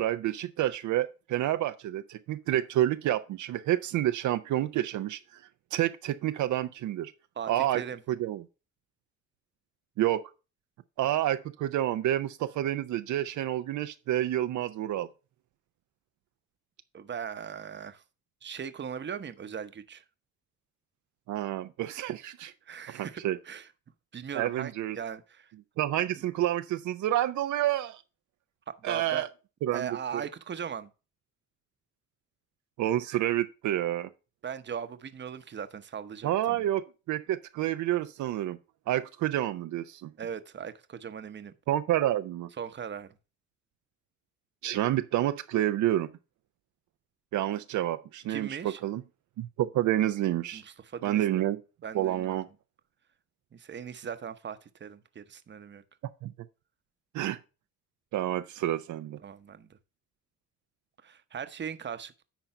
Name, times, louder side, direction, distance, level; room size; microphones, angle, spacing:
voice 1, 0.0-5.2 5.7-7.1 7.5-7.8 8.1-8.4 10.0-10.2 11.0-15.1 21.3-22.5 22.9-23.4 24.3-25.0 25.8-28.0 28.8-29.3 29.6-30.3 32.8-34.1 36.2-38.6 38.9-40.1 41.7-42.5 44.6-46.1 47.3-49.0 49.4-50.6 51.0-51.6 51.9-52.5 56.2-56.3 57.1-57.4 58.1-59.2, right 13 dB, 75° right, 0.6 m, -29 dB
voice 2, 7.4-8.0 16.9-18.0 18.4-20.0 22.6-23.7 24.1-25.5 28.7-29.3 29.7-30.9 34.4-36.7 40.2-41.5 42.6-43.1 48.3-48.8 50.5-51.4 51.8-52.4 53.5-55.8 59.2-59.8 61.0-62.2, right 7 dB, 35° right, 0.9 m, -39 dB
10.5 x 3.9 x 5.5 m
cardioid pair, 90°, 30 cm